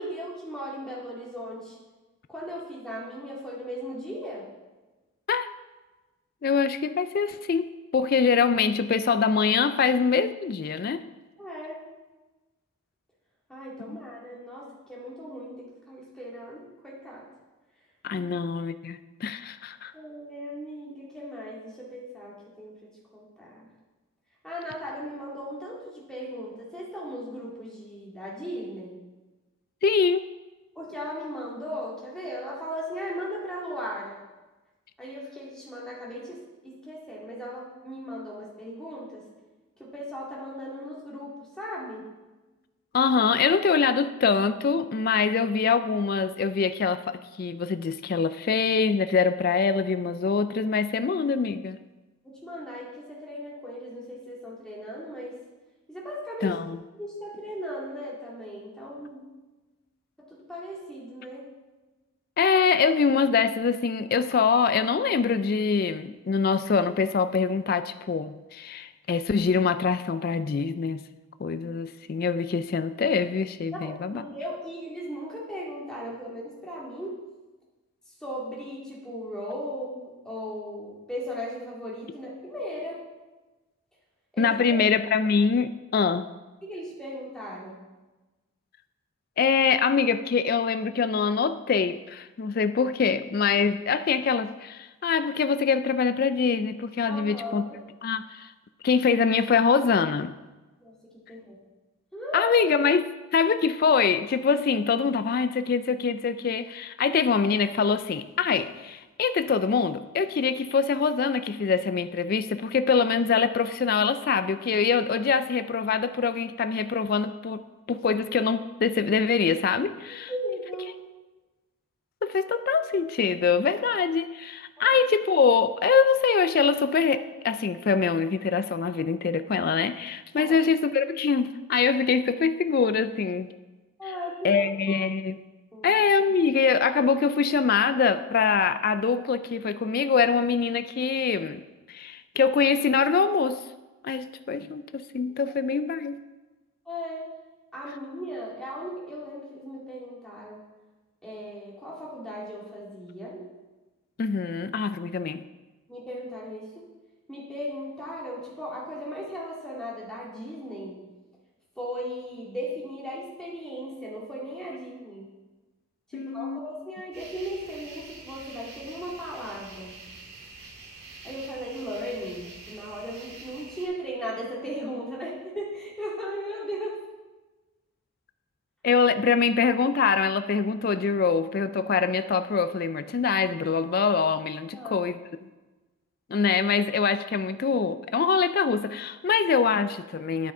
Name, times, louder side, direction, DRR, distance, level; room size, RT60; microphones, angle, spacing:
voice 1, 0.0-1.8 2.3-4.4 11.4-11.8 13.5-17.3 19.9-23.7 24.4-29.0 30.8-34.2 35.0-36.4 36.6-39.2 39.8-42.0 52.2-55.4 55.9-56.5 57.0-59.3 60.3-61.4 73.7-77.1 78.2-83.0 84.3-84.8 86.6-87.8 97.1-97.8 100.8-100.9 101.3-101.6 102.1-102.7 120.3-120.9 124.8-124.9 130.4-130.6 134.0-134.5 134.9-135.1 135.7-135.9 145.5-145.6 146.9-147.2 147.7-150.6 151.2-153.4 155.9-156.8 157.3-161.0 161.8-165.3 166.1-169.9 171.2-177.0 184.7-185.1, equal, 5° left, -6 dB, 2.2 m, -37 dB
voice 2, 6.4-7.6 7.9-11.0 13.9-14.0 18.0-19.9 29.8-30.3 42.9-51.8 56.4-56.8 62.4-71.0 71.4-74.2 84.4-86.3 89.4-97.7 98.0-98.5 98.8-100.3 102.3-120.3 122.2-133.5 134.4-135.4 135.8-141.6 141.9-143.6 144.0-146.2 154.2-155.4 166.1-166.6 178.8-185.2 186.3-190.5, left 5 dB, 45° left, 12 dB, 0.3 m, -24 dB
sound 1, 167.1-173.8, right 3 dB, 50° right, 2.1 m, -46 dB
9.8 x 8.7 x 3.8 m, 1.2 s
head